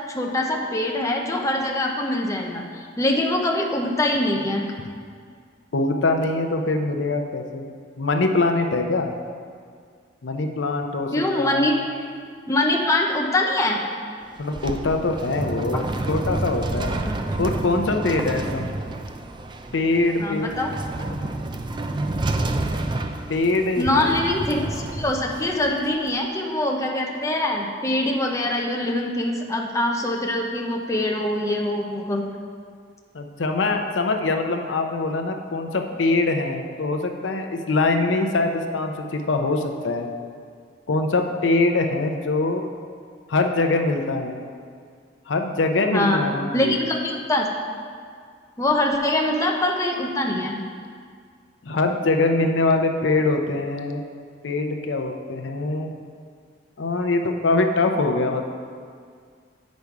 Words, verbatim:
छोटा सा पेड़ है जो हर जगह आपको मिल जाएगा, लेकिन वो कभी उगता ही नहीं है। उगता नहीं है तो फिर मिलेगा कैसे? मनी प्लांट है क्या? मनी प्लांट हो क्यों? मनी मनी प्लांट उगता नहीं है? मतलब उगता तो है, छोटा सा होता है। और कौन सा पेड़ है? पेड़ हाँ, बताओ। पेड़ नॉन लिविंग थिंग्स हो सकती है, जरूरी नहीं है कि वो क्या कहते हैं पेड़ वगैरह, ये लिविंग थिंग्स। अब आप सोच रहे हो कि वो पेड़ हो, ये हो, वो। अच्छा मैं समझ गया, मतलब आपने बोला ना कौन सा पेड़ है, तो हो सकता है इस लाइन में ही शायद इसका आंसर छिपा हो सकता है। कौन सा पेड़ है जो हर जगह मिलता है? हर जगह मिलता हाँ, है लेकिन कभी उगता, वो हर जगह मिलता है पर कहीं उगता नहीं है। हर जगह मिलने वाले पेड़ होते हैं, पेड़ क्या होते हैं? हाँ ये तो काफी टफ हो गया मतलब।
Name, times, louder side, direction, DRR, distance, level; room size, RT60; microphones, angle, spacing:
voice 1, 0.1-4.6 11.1-11.8 12.5-13.8 15.7-15.8 17.0-17.1 20.2-20.7 23.8-32.2 45.9-46.2 46.5-47.5 48.6-50.5, left 1 dB, 15° left, 0 dB, 0.6 m, -23 dB
voice 2, 5.7-7.7 8.0-9.1 10.2-11.1 11.4-11.7 14.4-17.0 17.4-18.7 19.7-20.8 23.3-24.1 33.1-40.1 40.9-42.7 43.3-44.4 45.3-46.8 51.6-54.0 54.4-55.9 56.8-58.4, left 2 dB, 90° left, 5 dB, 0.6 m, -23 dB
sound 1, 14.2-26.1, right 2 dB, 25° right, 0.3 m, -29 dB
8.4 x 5.2 x 4.6 m, 2.1 s
head